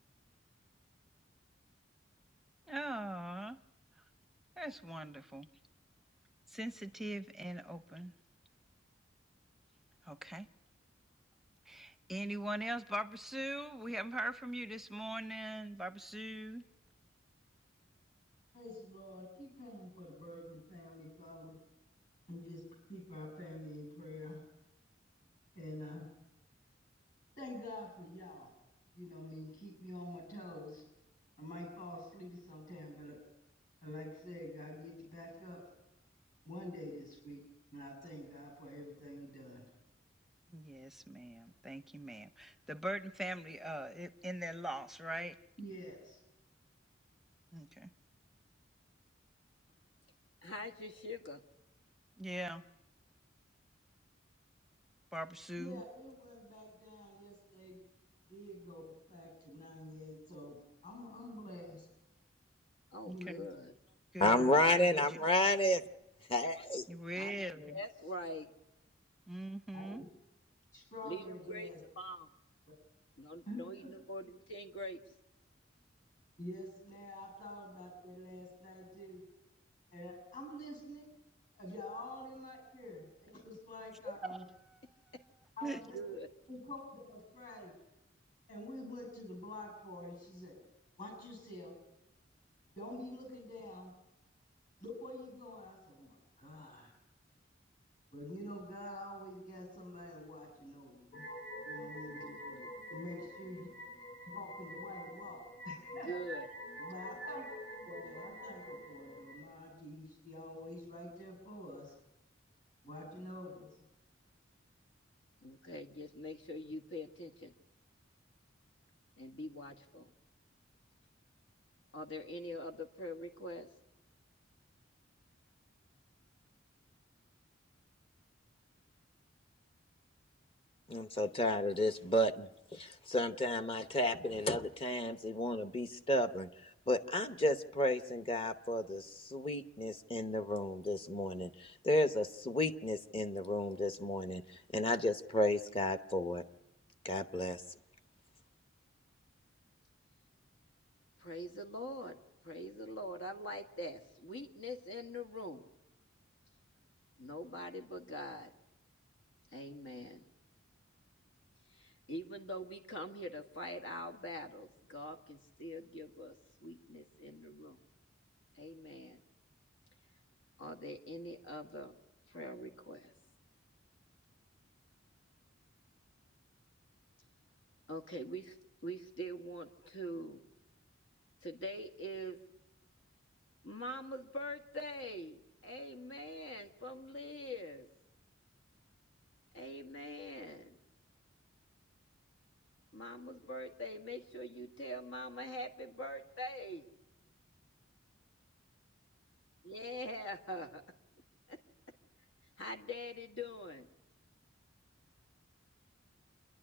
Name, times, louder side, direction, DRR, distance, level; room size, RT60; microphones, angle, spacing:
voice 1, 2.7-3.6 4.6-5.5 6.5-8.1 10.0-10.5 11.7-16.6 40.5-45.4 47.5-47.9 52.2-52.6 55.1-55.8 63.1-63.5 64.1-65.2 66.9-67.8 69.3-70.0 84.2-84.4 85.6-85.8, right 1 dB, ahead, 9 dB, 0.7 m, -42 dB
voice 2, 18.5-21.6 22.3-22.6 22.9-24.4 25.5-26.1 27.4-28.5 28.9-30.8 31.4-33.2 33.8-35.8 36.4-37.4 37.7-39.7 45.6-46.2 55.5-57.8 58.3-61.9 63.1-63.3 65.2-65.3 69.7-70.1 70.7-71.8 73.5-73.9 76.4-79.2 79.9-81.1 81.5-84.4 85.6-86.0 86.5-87.7 88.5-90.6 91.0-91.7 92.8-93.9 94.8-96.9 98.1-101.3 101.7-102.2 102.9-103.7 104.3-106.1 106.8-107.4 107.8-111.9 112.8-113.7, left 1 dB, 45° left, 4 dB, 7.4 m, -48 dB
voice 3, 50.4-51.4 62.9-63.7 67.2-67.4 67.7-68.5 71.0-72.3 73.2-75.0 85.1-85.2 85.9-86.3 102.1-102.7 106.1-106.5 115.4-117.5 119.2-120.1 121.9-123.7 151.2-152.2 152.4-155.7 157.2-158.5 159.5-160.2 161.7-166.4 166.6-167.8 168.5-169.2 170.6-172.0 172.3-173.1 177.9-178.6 178.8-180.4 181.4-182.4 183.6-187.9 189.5-190.8 192.9-196.9 199.6-200.8 201.5-201.6 202.6-203.9, equal, 85° left, 4 dB, 1.8 m, -44 dB
voice 4, 64.2-65.8 66.3-66.9 130.9-136.5 136.9-144.4 144.7-146.4 147.0-147.6, left 1 dB, 30° left, 9 dB, 0.8 m, -32 dB
sound 1, 101.1-109.4, equal, 60° left, 7.9 m, -47 dB
28.0 x 11.0 x 9.9 m, 0.97 s
head